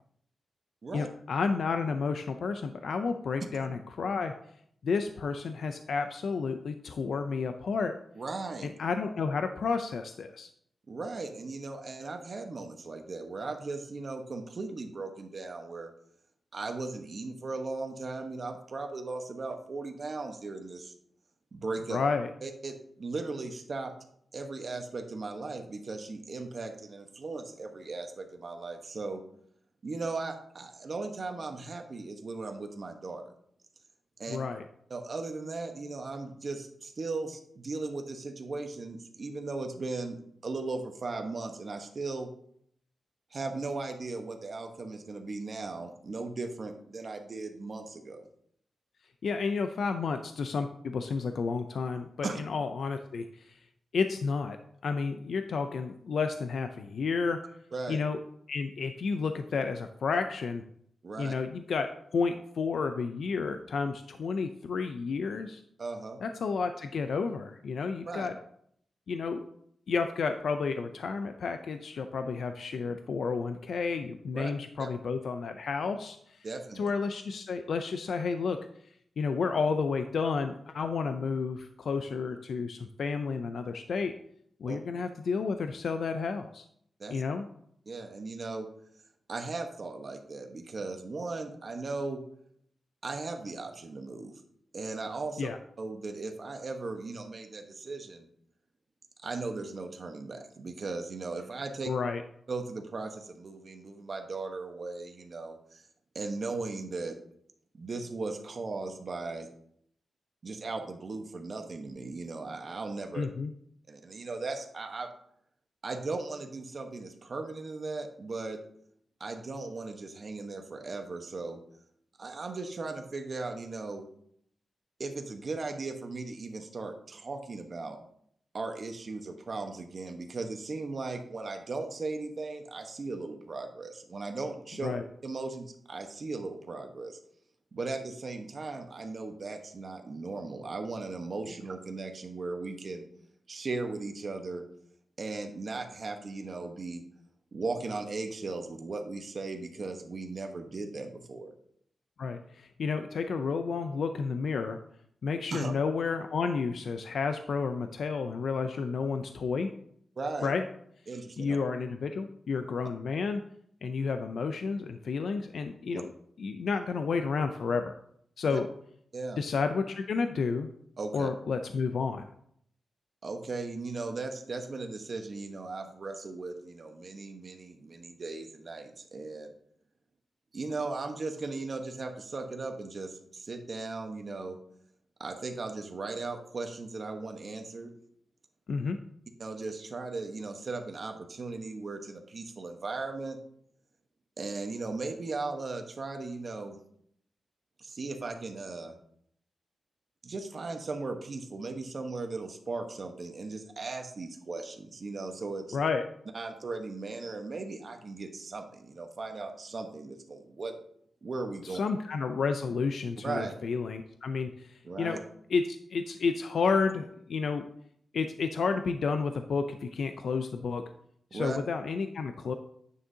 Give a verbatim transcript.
You know, Right. I'm not an emotional person, but I will break down and cry. This person has absolutely tore me apart, and Right. I don't know how to process this. Right. And you know, and I've had moments like that where I've just, you know, completely broken down where I wasn't eating for a long time. You know, I've probably lost about forty pounds during this breakup. Right. It, it literally stopped every aspect of my life because she impacted and influenced every aspect of my life. So, you know, I, I the only time I'm happy is when, when I'm with my daughter. And Right. you know, other than that, you know, I'm just still s- dealing with the situations, even though it's been a little over five months, and I still have no idea what the outcome is going to be now. No different than I did months ago. Yeah, and, you know, five months to some people seems like a long time, but in all honesty, it's not. I mean, you're talking less than half a year, you Right, know, and if you look at that as a fraction, you right, know, you've got zero point four of a year times twenty-three years. uh huh, That's a lot to get over, you know, you've right, got, you know, y'all got probably a retirement package, you'll probably have shared four oh one k, your right. name's probably Yep, both on that house, to definitely. where let's just say let's just say, "Hey, look, you know, we're all the way done. I wanna move closer to some family in another state." Well, you're Oh, gonna have to deal with her to sell that house, you that's know? yeah. And you know, I have thought like that because one, I know I have the option to move. And I also Yeah, know that if I ever, you know, made that decision, I know there's no turning back because, you know, if I take right. go through the process of moving, moving my daughter away, you know, and knowing that this was caused by just out the blue for nothing to me, you know, I, I'll never, Mhm. and, and you know, that's, I, I, I don't want to do something that's permanent in that, but I don't want to just hang in there forever. So I, I'm just trying to figure out, you know, if it's a good idea for me to even start talking about our issues or problems again, because it seemed like when I don't say anything, I see a little progress. When I don't show Right. emotions, I see a little progress. But at the same time, I know that's not normal. I want an emotional connection where we can share with each other and not have to, you know, be walking on eggshells with what we say because we never did that before. Right. You know, take a real long look in the mirror. Make sure nowhere on you says Hasbro or Mattel and realize you're no one's toy, Right. right? Interesting. You are an individual, you're a grown man, and you have emotions and feelings, and, you know, you're not gonna wait around forever. Yeah. So, Yeah. decide what you're gonna do, Okay. or let's move on. Okay. And you know, that's that's been a decision, you know, I've wrestled with, you know, many, many, many days and nights. And, you know, I'm just gonna, you know, just have to suck it up and just sit down, you know. I think I'll just write out questions that I want answered, Mhm. you know, just try to, you know, set up an opportunity where it's in a peaceful environment. And, you know, maybe I'll uh try to, you know, see if I can uh just find somewhere peaceful, maybe somewhere that'll spark something and just ask these questions, you know, so it's Right. non-threatening manner and maybe I can get something, you know, find out something that's going what where are we going? Some kind of resolution to your Right, feelings. I mean, you know, right, it's it's it's hard, you know, it's it's hard to be done with a book if you can't close the book. So, right, without any kind of closure,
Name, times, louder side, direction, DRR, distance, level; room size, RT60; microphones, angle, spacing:
voice 1, 0.9-4.3 4.8-7.9 8.6-10.5 21.9-22.3 34.3-34.7 49.2-53.6 53.9-54.6 54.8-57.4 57.9-58.2 58.5-60.6 61.2-61.9 62.1-65.6 66.2-68.4 69.1-69.5 69.9-76.5 76.7-78.6 79.2-84.1 84.6-86.7 87.1-87.5 95.4-95.6 101.9-102.2 113.1-113.5 134.8-135.0 152.2-154.8 155.2-159.7 160.4-160.6 161.4-163.4 163.8-166.1 166.4-167.9 168.4-168.7 169.4-170.7 171.1-172.3 188.7-189.0 205.7-206.0 211.6-215.2 215.5-217.7 218.1-220.8 221.3-222.5, left 5 dB, 75° left, 8 dB, 0.4 m, -31 dB
voice 2, 8.2-8.7 10.9-15.9 16.5-20.9 21.5-22.0 22.4-23.9 24.3-29.2 29.8-33.3 34.2-34.4 34.9-40.2 40.4-42.3 43.3-48.2 52.2-52.4 57.7-58.0 61.0-61.3 65.8-66.2 68.1-68.3 74.3-74.5 74.8-74.9 76.4-76.9 84.6-84.8 87.0-87.2 87.9-88.7 89.3-92.2 93.0-94.3 94.7-95.5 95.8-98.3 99.2-101.9 102.5-105.8 106.1-107.2 107.7-109.5 110.4-113.3 113.9-115.1 115.8-118.6 119.2-121.6 122.2-124.0 125.0-128.0 128.5-134.9 135.2-137.2 137.7-143.0 143.5-144.6 145.2-147.0 147.5-151.5 155.5-155.7 160.2-160.5 161.1-161.6 165.9-166.0 168.4-168.6 169.1-169.4 171.0-171.3 173.2-179.5 180.5-184.6 185.2-188.0 189.4-193.4 194.4-196.8 197.8-198.9 200.2-205.8 206.3-210.7 211.2-211.8 213.2-213.5 214.8-215.2 221.3-221.6, right 3 dB, 50° right, 5 dB, 1.1 m, -37 dB
9.3 x 6.2 x 2.7 m, 0.69 s
cardioid pair, 85°, 0 cm